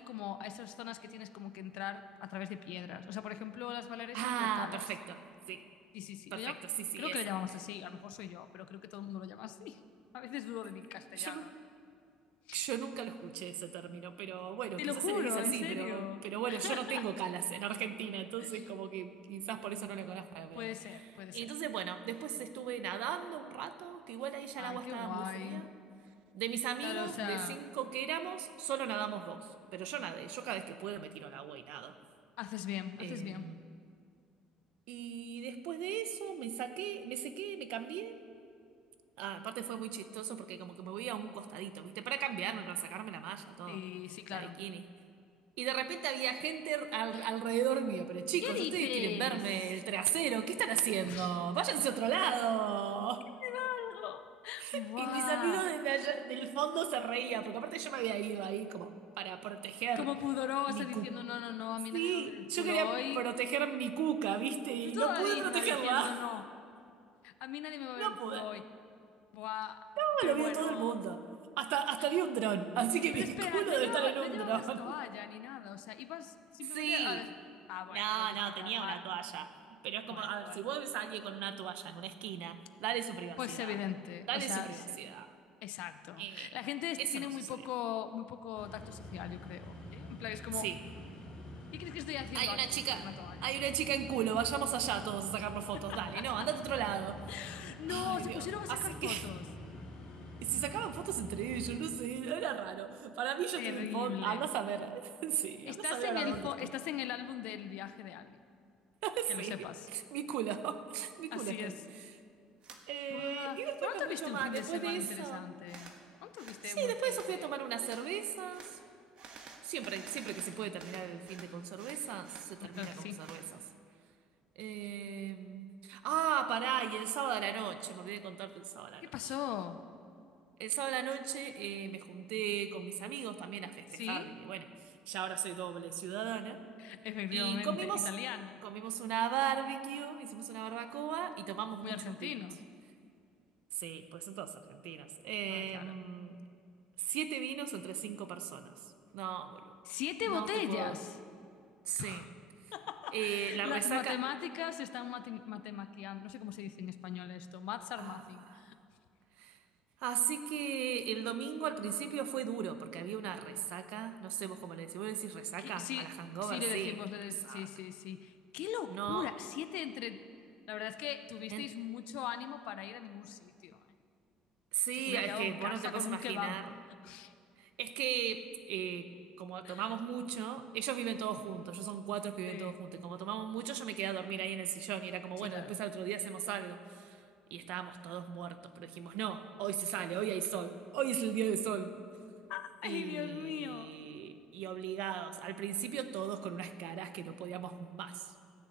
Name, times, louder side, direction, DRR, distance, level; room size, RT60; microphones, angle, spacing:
voice 1, 0.0-4.8 5.9-6.6 7.0-9.8 10.1-11.5 12.5-12.7 14.8-17.1 18.4-18.6 20.5-21.5 24.6-25.8 26.8-27.6 32.4-33.5 43.7-44.6 47.1-47.3 48.4-49.4 51.1-51.4 52.1-52.3 53.4-55.6 60.0-63.2 64.8-66.4 67.2-68.6 69.3-69.8 70.2-70.9 73.1-77.3 77.7-79.0 80.1-80.7 83.4-85.0 85.6-90.7 91.7-92.6 92.9-93.4 95.7-96.5 97.3-99.4 103.6-104.5 105.7-108.4 109.3-109.9 111.3-111.8 113.1-115.9 116.2-117.5 122.6-123.2 129.0-129.8 133.9-134.3 136.8-138.6 141.8-142.6 145.5-146.0 149.8-151.2 152.0-152.3 152.7-158.7 161.8-162.0 165.6-166.1 166.4-170.2 170.7-173.8 174.9-176.6 177.0-177.3 179.6-179.9 182.5-182.8 185.4-185.7 192.5-193.9, left 11 dB, 80° left, 11 dB, 0.5 m, -40 dB
voice 2, 4.1-5.2 5.5-5.6 6.3-7.2 11.2-11.5 12.5-20.7 21.3-25.7 26.3-31.9 33.0-33.6 34.9-38.2 39.2-43.8 44.3-44.8 45.6-53.3 54.6-60.1 60.7-61.0 61.9-66.3 68.0-68.5 70.0-71.2 71.6-74.9 76.6-77.2 77.9-79.5 79.8-83.8 84.3-85.3 86.2-86.5 87.0-87.3 90.6-90.8 92.3-93.1 93.4-97.2 97.9-99.3 100.4-106.7 109.0-109.7 109.9-111.8 112.9-115.4 116.6-118.8 119.6-123.6 124.6-129.1 130.6-134.6 135.1-136.6 137.3-138.1 138.6-142.3 143.7-146.4 147.0-148.7 149.1-149.6 150.3-150.9 151.8-152.3 153.1-154.1 158.0-158.2 158.5-158.6 159.4-159.6 160.0-167.0 167.4-167.7 168.9-169.3 171.5-171.7 174.7-176.7 177.6-179.1 179.4-187.2 187.5-191.9 192.8-198.3, right 9 dB, 85° right, 11 dB, 0.8 m, -36 dB
sound 1, 88.5-101.8, left 1 dB, 65° left, 4.0 m, -47 dB
sound 2, 112.6-112.8 113.2-114.0 114.3-114.7 115.7-116.0 116.4-116.6 117.1-117.3 117.8-118.1 118.5-118.7 119.2-121.5 121.8-123.4, right 5 dB, 50° right, 1.4 m, -52 dB
15.0 x 6.8 x 8.7 m, 2.4 s
cardioid pair, 150°, 2 cm